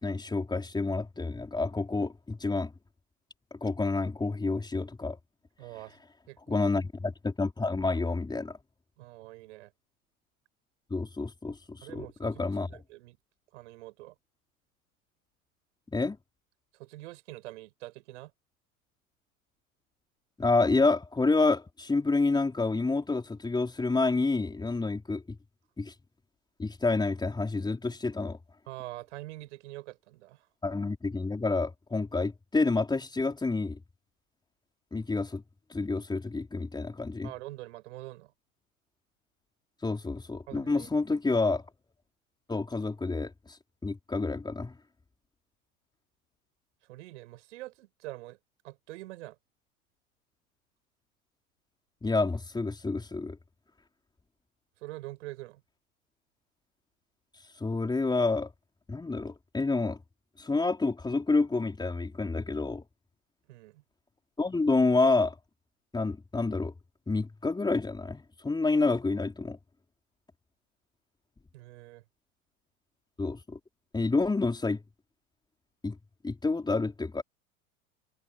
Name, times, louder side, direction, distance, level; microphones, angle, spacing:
voice 1, 0.0-2.7 3.5-5.2 6.5-8.6 10.9-12.7 15.9-16.2 20.4-25.4 25.8-25.9 26.6-28.4 30.6-33.8 34.9-35.4 35.7-37.3 39.8-41.6 42.5-43.6 43.8-44.8 52.0-53.4 57.6-58.5 58.9-60.0 60.4-62.8 64.4-65.4 65.9-66.7 67.1-69.6 73.2-73.6 73.9-74.8 75.8-75.9 76.2-77.2, left 3 dB, 10° left, 4.1 m, -28 dB
voice 2, 5.6-6.0 6.3-6.6 9.0-9.7 11.8-13.2 13.5-14.1 16.7-18.3 28.7-30.5 37.2-38.3 40.5-40.9 46.8-48.4 48.6-49.4 54.8-55.6 63.5-63.8 71.5-72.0, right 18 dB, 55° right, 6.2 m, -45 dB
figure-of-eight pair, 85°, 42 cm